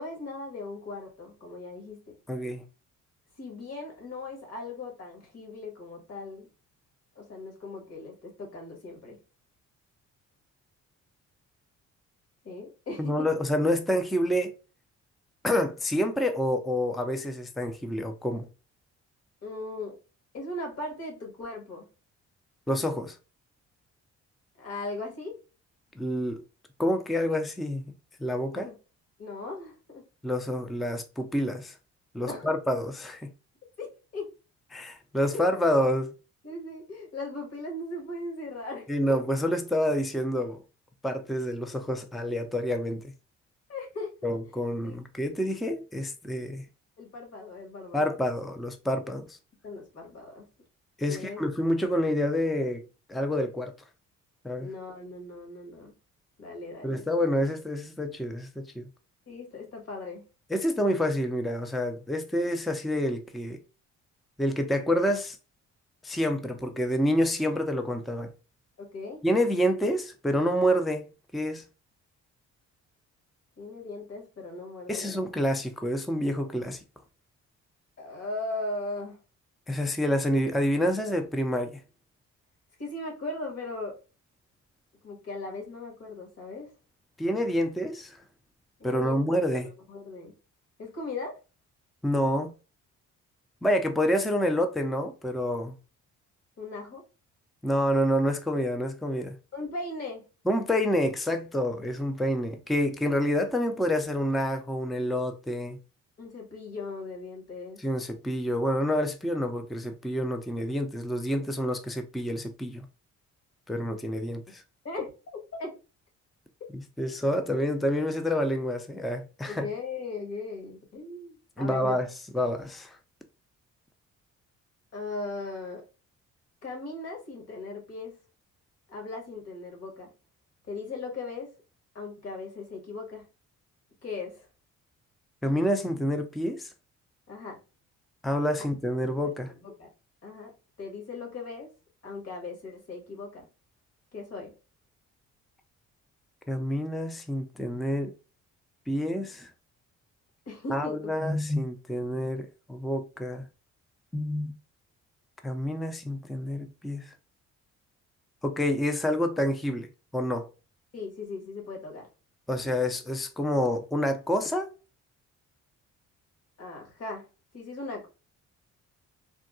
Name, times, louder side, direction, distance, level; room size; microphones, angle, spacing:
voice 1, 0.0-2.2 3.4-6.5 7.1-9.2 12.4-13.3 19.4-20.0 20.3-21.8 24.6-25.4 28.5-28.7 29.2-30.0 32.1-32.5 33.8-34.3 35.3-35.4 36.4-39.2 43.7-44.2 44.8-45.0 47.0-48.1 48.9-49.2 49.6-50.5 51.1-51.4 54.6-55.9 56.4-57.0 59.3-60.2 68.8-69.3 73.6-75.2 78.0-79.2 82.8-84.0 85.0-86.7 88.8-89.2 89.5-90.3 90.8-91.4 96.6-97.0 99.5-100.2 106.2-107.8 114.8-115.8 119.5-122.0 124.9-125.8 126.6-128.2 128.9-130.1 130.7-131.5 131.9-133.2 134.0-134.5 137.3-137.6 138.6-138.7 139.4-139.9 140.2-140.5 140.8-141.7 142.0-143.5 144.1-144.5 150.4-151.0 160.9-162.1 166.6-167.3 167.5-168.1, left 3 dB, 55° left, 1.6 m, -38 dB
voice 2, 2.3-2.6 13.0-14.5 15.4-18.5 22.7-23.2 26.0-26.4 26.8-27.9 28.2-28.7 30.2-31.8 32.1-33.3 34.7-36.1 38.9-40.6 41.0-43.1 44.2-46.7 47.9-49.4 51.0-53.7 54.4-54.7 56.8-58.9 60.5-63.6 64.4-65.4 66.0-68.3 69.2-71.1 71.3-71.6 74.9-76.8 79.7-81.8 87.2-88.2 88.8-89.7 92.0-92.5 93.6-95.8 97.6-99.4 100.5-105.8 107.8-112.9 113.7-114.6 117.0-119.7 121.6-122.1 122.3-123.0 135.4-136.7 138.2-139.5 146.5-148.1 148.9-149.5 150.7-153.4 154.1-154.5 155.4-157.1 158.4-160.5 162.5-164.7, equal, ahead, 0.4 m, -28 dB
3.5 x 2.2 x 2.5 m
cardioid pair, 90°, 30 cm